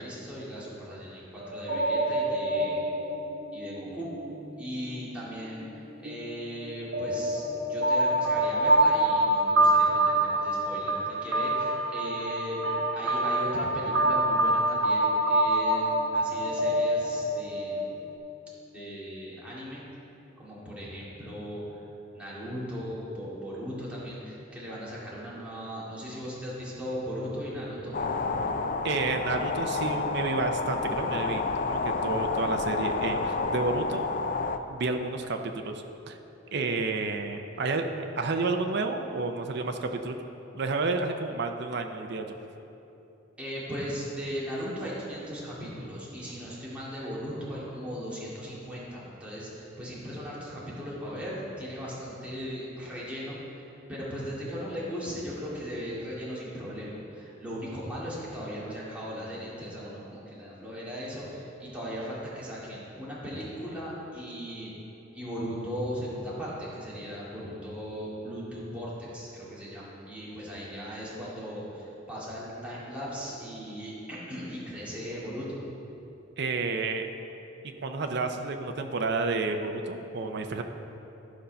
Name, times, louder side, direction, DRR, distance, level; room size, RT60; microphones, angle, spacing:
voice 1, 0.0-2.8 3.5-4.1 4.6-12.6 12.9-17.8 18.7-19.8 20.4-21.8 22.1-28.0 43.4-64.7 65.1-75.6, equal, 5° right, -8 dB, 2.2 m, -38 dB
Indian Chant, 1.4-5.0 5.6-18.1, right 1 dB, 85° right, 0.9 m, -26 dB
sound 1, 27.9-34.6, left 3 dB, 45° left, 0.4 m, -29 dB
voice 2, 28.8-31.4 31.7-34.1 34.7-36.2 36.5-40.2 40.5-42.4 76.4-77.1 77.8-80.6, right 3 dB, 60° right, 5 dB, 0.6 m, -30 dB
13.0 x 5.6 x 5.2 m, 3.0 s
head